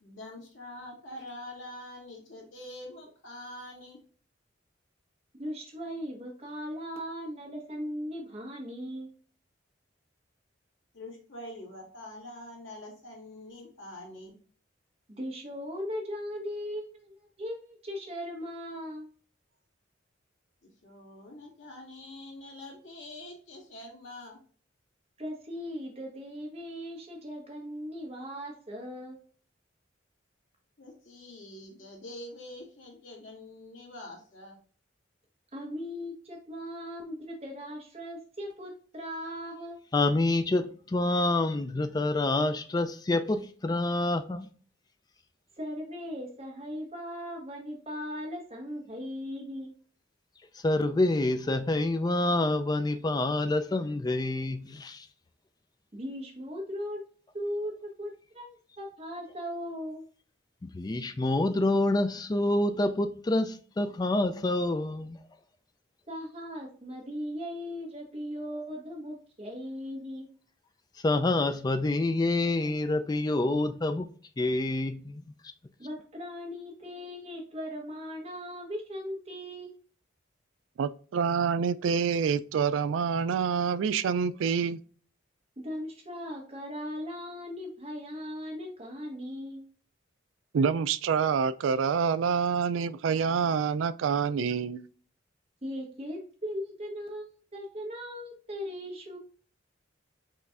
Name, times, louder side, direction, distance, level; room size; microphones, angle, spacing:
voice 1, 0.0-4.0 10.9-14.4 20.6-24.4 30.8-34.6, left 1 dB, 80° left, 1.8 m, -45 dB
voice 2, 5.4-9.1 15.2-19.1 25.2-29.2 35.5-39.8 45.6-49.7 55.9-57.0 57.3-60.0 66.1-70.3 75.8-79.8 85.6-89.7 95.6-99.2, equal, 30° right, 1.3 m, -38 dB
voice 3, 39.9-44.5 50.6-55.1 60.6-65.2 71.0-74.1 74.4-75.2, left 2 dB, 20° left, 0.3 m, -27 dB
voice 4, 80.8-84.8 90.5-94.8, right 6 dB, 80° right, 0.3 m, -27 dB
5.7 x 3.1 x 2.5 m
head